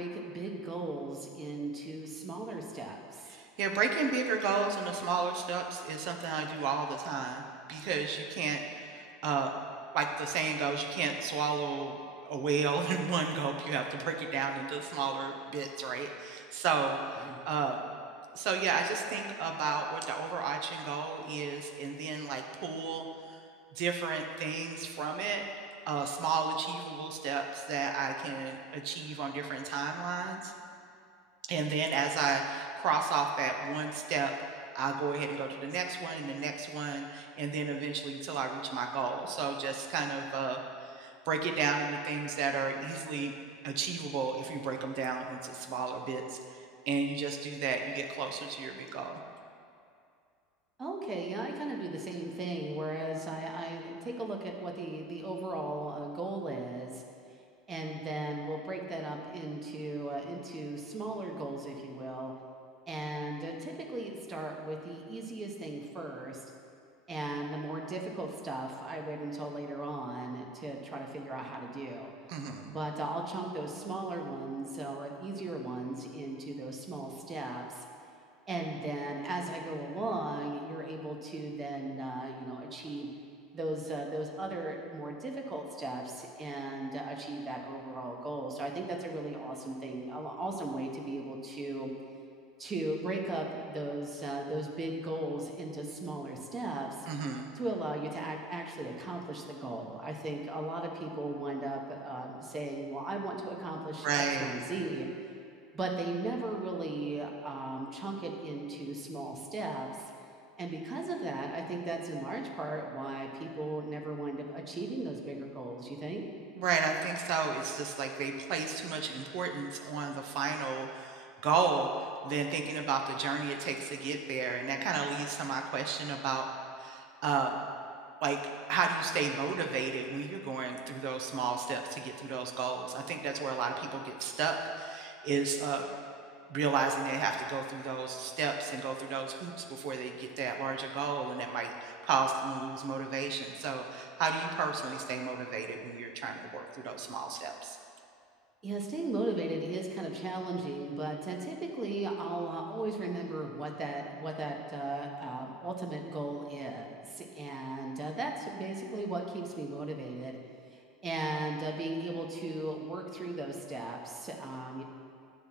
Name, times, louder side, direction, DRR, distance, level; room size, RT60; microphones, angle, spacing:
voice 1, 0.0-3.4 17.2-17.4 50.8-57.0 57.7-62.3 62.9-66.4 67.1-72.1 72.7-77.8 78.5-83.1 83.5-91.9 92.6-97.1 97.5-105.1 105.7-110.1 110.6-116.2 148.6-160.4 160.7-164.8, right 2 dB, 30° right, 1 dB, 1.1 m, -37 dB
voice 2, 3.3-9.5 9.9-12.0 12.2-17.8 18.3-23.4 23.7-25.4 25.9-30.5 31.5-34.3 34.7-43.3 43.6-49.2 72.3-72.7 97.1-97.5 104.0-104.5 116.6-126.5 126.8-127.6 128.2-128.4 128.7-135.9 136.5-147.8, right 5 dB, 60° right, 5 dB, 0.7 m, -33 dB
9.7 x 3.4 x 5.8 m, 2.4 s
hypercardioid pair, 75°, 0 cm